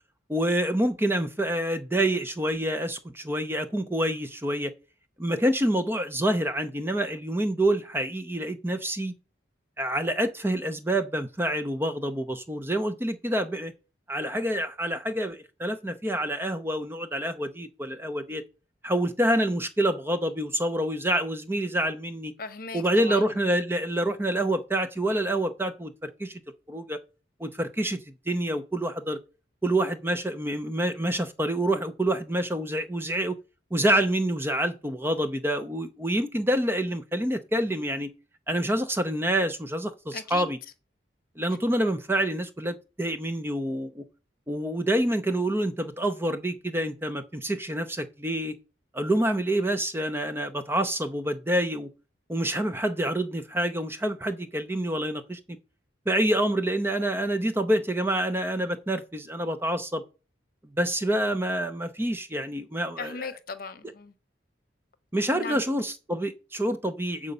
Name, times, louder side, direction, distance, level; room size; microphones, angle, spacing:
voice 1, 0.3-4.7 5.2-9.1 9.8-13.7 14.1-18.4 18.8-22.3 22.7-26.4 26.7-27.0 27.4-28.0 28.3-29.2 29.6-33.4 33.7-38.1 38.5-40.6 41.4-44.0 44.5-48.5 48.9-51.9 52.3-55.4 56.1-60.0 60.8-63.3 65.1-67.3, right 1 dB, 10° right, 0.5 m, -27 dB
voice 2, 22.4-23.2 40.1-40.5 63.0-64.1 65.3-65.6, left 4 dB, 50° left, 0.9 m, -37 dB
7.9 x 4.9 x 5.4 m
head